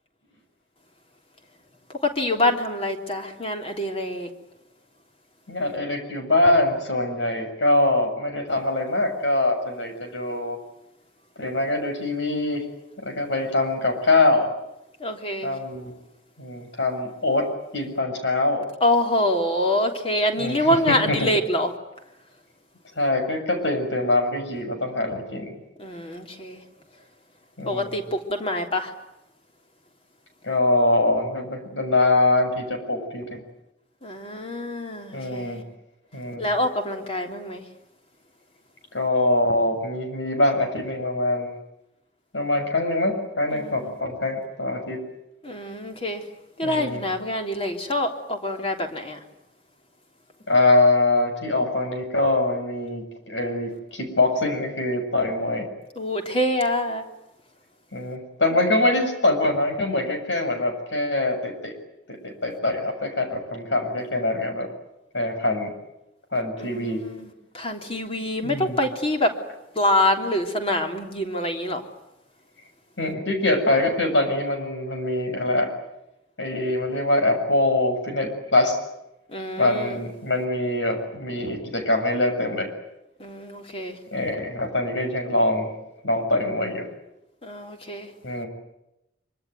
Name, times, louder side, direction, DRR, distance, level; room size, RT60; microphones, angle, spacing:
voice 1, 2.0-4.3 15.0-15.5 18.8-21.7 25.8-26.6 27.7-28.9 34.0-35.6 36.4-37.6 43.5-43.9 45.4-46.2 46.6-49.2 56.0-57.0 66.6-69.4 69.7-71.8 79.3-80.0 83.2-83.9 87.4-88.1, left 1 dB, 30° left, 4 dB, 3.3 m, -25 dB
voice 2, 5.5-10.6 11.4-12.7 13.0-14.5 15.4-15.9 16.4-18.7 20.4-21.3 23.0-25.5 27.6-28.0 30.4-33.4 35.1-35.6 36.1-36.5 38.9-41.6 42.3-45.0 46.6-47.0 50.5-55.7 57.9-61.7 62.1-64.7 65.1-65.7 66.3-67.1 68.4-68.8 73.0-75.7 76.4-78.8 79.6-82.7 84.1-85.7 86.0-86.9 88.2-88.5, left 2 dB, 75° left, 5 dB, 6.9 m, -23 dB
25.0 x 25.0 x 9.4 m, 0.89 s
head